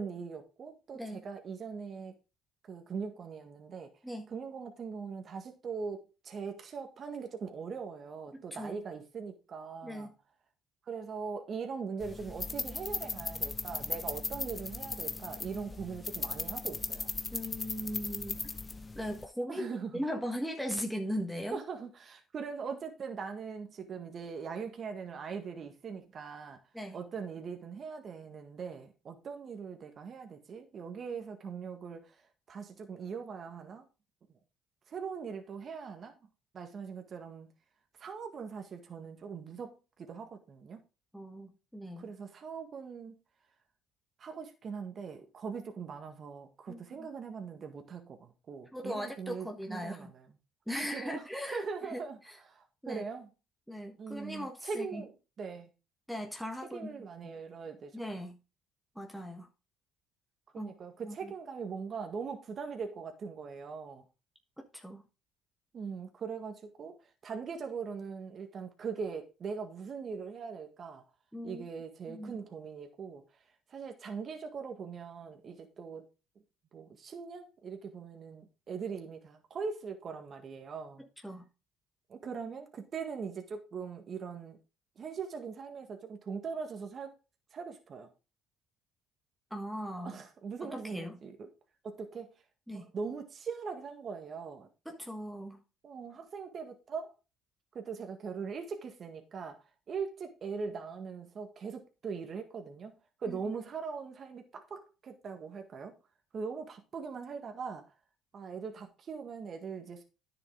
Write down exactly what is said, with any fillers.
일이었고 또 네. 제가 이전에 그 금융권이었는데 네. 금융권 같은 경우는 다시 또 재취업하는 게 조금 어려워요. 또 그쵸. 나이가 있으니까. 네. 그래서 이런 문제를 좀 어떻게 해결해 가야 될까? 내가 어떤 일을 해야 될까? 이런 고민을 조금 많이 하고 있어요. 음, 네, 고민이 정말 많이 되시겠는데요? 그래서 어쨌든 나는 지금 이제 양육해야 되는 아이들이 있으니까 네. 어떤 일이든 해야 되는데 어떤 일을 내가 해야 되지? 여기에서 경력을 다시 조금 이어가야 하나? 새로운 일을 또 해야 하나? 말씀하신 것처럼 사업은 사실 저는 조금 무섭기도 하거든요. 어, 네. 그래서 사업은 하고 싶긴 한데 겁이 조금 많아서 그것도 생각은 해봤는데 못할 것 같고. 저도 아직도 겁이 나요. 네. 그래요? 네. 음, 끊임없이 책임, 네. 네, 잘하고 책임을 많이 열어야 되죠. 네, 맞아요. 그러니까요. 그 음. 책임감이 뭔가 너무 부담이 될 것 같은 거예요. 그쵸. 음, 그래가지고 단기적으로는 일단 그게 내가 무슨 일을 해야 될까? 음. 이게 제일 큰 고민이고 사실 장기적으로 보면 이제 또 뭐 십 년? 이렇게 보면은 애들이 이미 다 커 있을 거란 말이에요. 그쵸. 그러면 그때는 이제 조금 이런 현실적인 삶에서 조금 동떨어져서 살, 살고 싶어요. 아, 무슨 어떡해요? 말인지 어떻게? 네. 너무 치열하게 산 거예요. 그쵸. 어, 학생 때부터 그래도 제가 결혼을 일찍 했으니까 일찍 애를 낳으면서 계속 또 일을 했거든요. 그 음. 너무 살아온 삶이 빡빡했다고 할까요? 너무 바쁘게만 살다가 아 애들 다 키우면 애들 이제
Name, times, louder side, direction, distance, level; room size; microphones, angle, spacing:
voice 1, 0.0-2.1 2.7-3.9 4.3-10.1 10.8-17.1 19.5-20.0 21.5-26.6 26.9-32.1 32.5-33.8 34.9-36.1 36.5-37.5 38.0-40.8 42.0-43.1 44.2-50.3 50.7-52.2 52.5-53.3 54.0-55.7 56.7-58.0 60.5-64.0 65.7-67.0 67.2-71.0 71.4-73.2 73.7-76.0 76.7-81.0 82.1-84.6 84.9-87.1 87.5-88.1 90.0-91.5 91.8-92.3 92.7-94.7 95.8-97.1 97.7-99.6 99.9-102.9 103.2-105.9 106.3-107.9 108.3-110.0, right 5 dB, 45° right, 1.8 m, -41 dB
voice 2, 8.3-8.8 9.8-10.1 17.3-18.4 18.9-19.7 19.9-21.6 26.7-27.0 41.1-42.1 46.7-47.1 48.7-50.1 50.7-52.0 52.3-52.4 52.8-53.0 53.7-55.0 56.1-57.0 57.9-58.4 58.9-59.5 60.5-60.7 61.0-61.3 64.6-65.0 71.3-71.7 72.1-72.4 81.2-81.4 89.5-90.2 90.6-91.2 92.7-92.9 94.8-95.6 103.3-103.4, equal, ahead, 1.6 m, -39 dB
sound 1, 12.0-19.2, left 4 dB, 25° left, 1.1 m, -38 dB
10.5 x 7.0 x 3.8 m
supercardioid pair, 95°, 0 cm